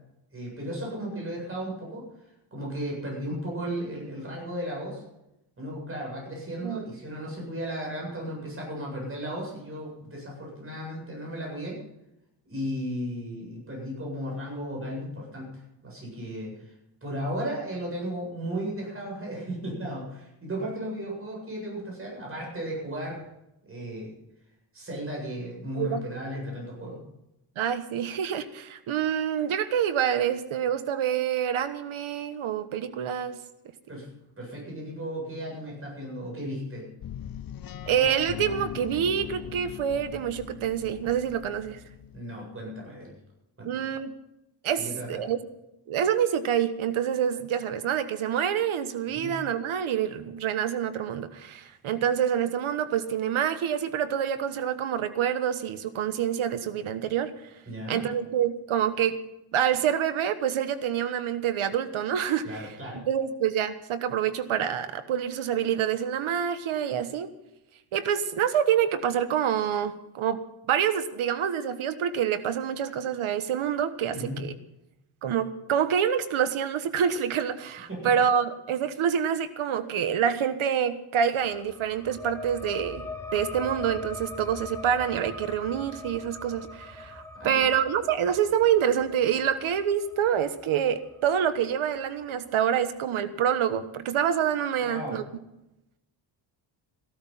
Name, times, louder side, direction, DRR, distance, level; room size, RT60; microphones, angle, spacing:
voice 1, 0.3-2.0 2.5-5.0 5.6-11.8 12.5-16.7 17.0-23.3 23.6-24.1 24.7-27.0 33.9-34.1 34.4-36.8 42.1-43.1 43.6-43.8 44.8-45.1 49.1-49.4 57.7-58.1 62.4-63.0 74.1-74.4 77.9-78.1 87.4-87.5 94.8-95.2, equal, 25° right, -2 dB, 7.9 m, -35 dB
voice 2, 27.6-33.4 37.9-41.8 43.6-44.1 44.6-45.4 45.9-57.3 57.9-59.2 59.5-62.7 62.9-67.3 67.9-70.4 70.7-74.5 75.2-83.1 83.3-95.2, right 9 dB, 80° right, 11 dB, 1.3 m, -27 dB
Guitar drone, 37.0-42.2, left 10 dB, 45° left, 0.7 m, -40 dB
sound 1, 81.4-92.5, left 2 dB, 5° left, 1.3 m, -42 dB
15.5 x 13.5 x 5.7 m, 0.87 s
wide cardioid pair, 140°, 48 cm